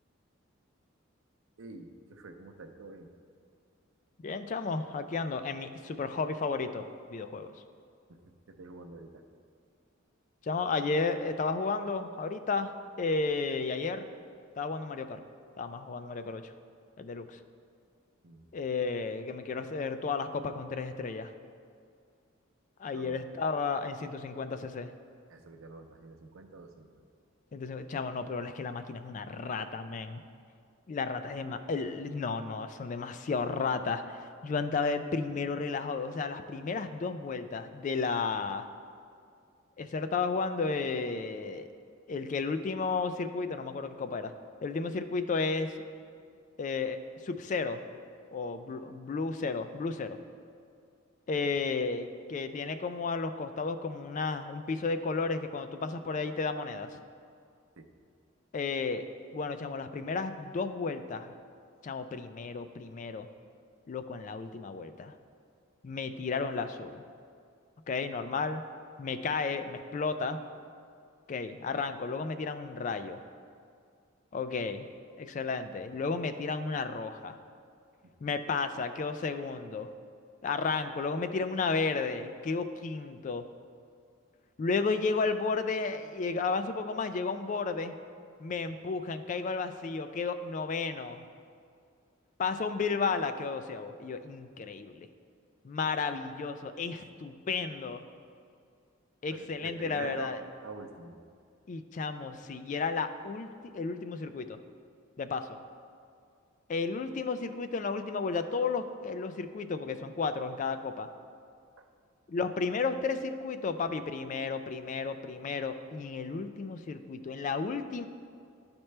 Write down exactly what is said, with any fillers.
Y qué fue, ¿cómo estás? ¿Todo bien? Bien, chamo, aquí ando en mi super hobby favorito, videojuegos. ¿Qué estoy jugando ahorita? Chamo, ayer estaba jugando, ahorita, eh, y ayer estaba jugando Mario Kart. Estaba más jugando Mario Kart ocho, el Deluxe. Mm. Eh, que me quiero hacer todas las copas con tres estrellas. Ayer No, estaba en ciento cincuenta cc. eso que te lo imagino, cincuenta o doscientos. ciento cincuenta, chamo, no, pero es que la máquina es una rata, men. La rata es demasiado. No, no, son demasiado ratas. Yo andaba de primero relajado. O sea, las primeras dos vueltas de la. Ese estaba jugando eh, el que el último circuito, no me acuerdo qué copa era. El último circuito es eh, Sub-Zero o Bl- Blue Zero, Blue Zero. Eh, que tiene como a los costados como una, un piso de colores que cuando tú pasas por ahí te da monedas. Sí. Eh, bueno, chamo, las primeras dos vueltas, chamo, primero, primero, loco, en la última vuelta, me tiraron la azul. Ok, normal, me cae, me explota. Ok, arranco, luego me tiran un rayo. Ok, excelente. Luego me tiran una roja. Me pasa, quedo segundo. Arranco, luego me tiran una verde, quedo quinto. Luego llego al borde, y avanzo un poco más, llego a un borde, me empujan, caigo al vacío, quedo noveno. Pasa un Bilbala, quedo doceavo. Y yo, increíble, maravilloso, estupendo, De excelente la primero verdad. a último. Y chamo, sí, y era la ulti- el último circuito, de paso. El último circuito en la última vuelta, todos los, eh, los circuitos, porque son cuatro en cada copa. Los primeros tres circuitos, papi, primero, primero, primero. Y en el último circuito, en la última.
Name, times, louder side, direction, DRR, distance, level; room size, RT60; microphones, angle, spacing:
voice 1, 1.6-3.1 8.1-9.2 18.2-18.5 22.9-23.2 25.3-26.9 57.8-57.9 78.0-78.1 99.3-101.2 111.8-111.9, right 3 dB, 90° right, 5 dB, 0.6 m, -46 dB
voice 2, 4.2-6.8 7.1-7.5 10.4-14.1 14.6-15.2 15.6-16.5 17.0-17.4 18.5-21.3 22.8-24.9 27.5-30.2 30.9-38.7 39.8-41.7 42.1-44.3 44.6-45.7 46.6-47.0 47.2-47.8 48.3-50.2 51.3-57.0 58.5-59.0 59.3-61.4 61.8-63.3 63.9-65.1 65.8-67.0 67.9-68.6 69.0-70.4 71.3-73.2 74.3-74.9 75.2-77.4 78.2-79.9 80.4-83.5 84.6-87.9 88.4-91.2 92.4-95.1 95.6-98.0 99.2-100.4 101.7-104.6 105.2-105.6 106.7-111.1 112.3-118.1, left 4 dB, 40° left, 10 dB, 0.3 m, -33 dB
11.5 x 4.4 x 3.3 m, 2.3 s
head